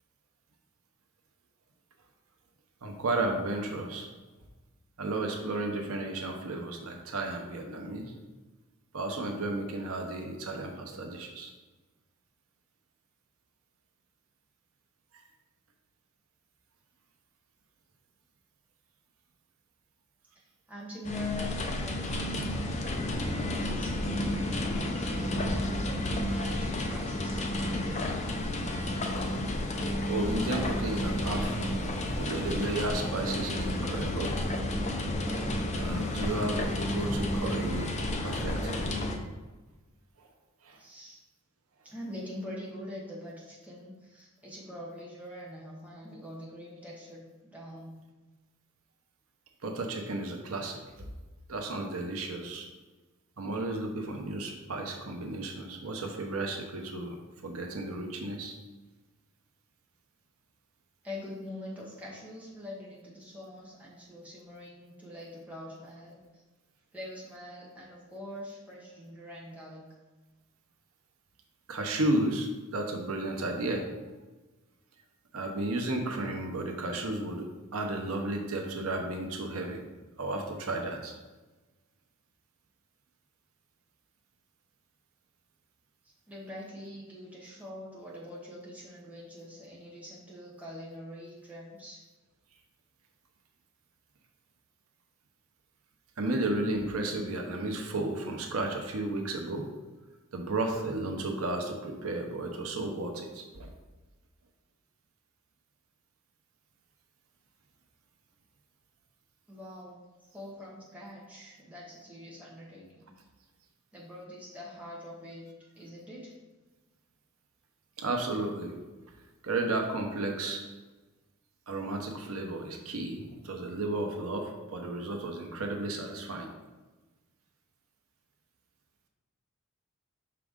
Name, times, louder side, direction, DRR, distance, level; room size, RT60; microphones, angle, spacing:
voice 1, 2.8-4.1 5.0-8.1 8.9-11.5 30.1-34.4 35.7-37.9 38.2-38.8 40.2-40.3 40.6-40.8 49.6-51.1 51.5-52.7 53.4-58.6 71.7-73.9 75.3-79.8 80.2-81.1 96.2-99.7 100.3-103.7 118.0-118.8 119.4-120.6 121.7-126.5, right 2 dB, 85° right, 3 dB, 0.8 m, -33 dB
voice 2, 20.7-26.0 26.3-27.4 40.8-41.2 41.8-48.0 61.0-66.4 66.9-69.8 86.0-92.0 109.5-113.1 113.9-115.4 115.7-116.3, left 1 dB, 5° right, -5 dB, 1.4 m, -44 dB
sound 1, 21.0-39.2, left 1 dB, 35° left, 0.6 m, -31 dB
6.2 x 4.7 x 3.6 m, 1.2 s
head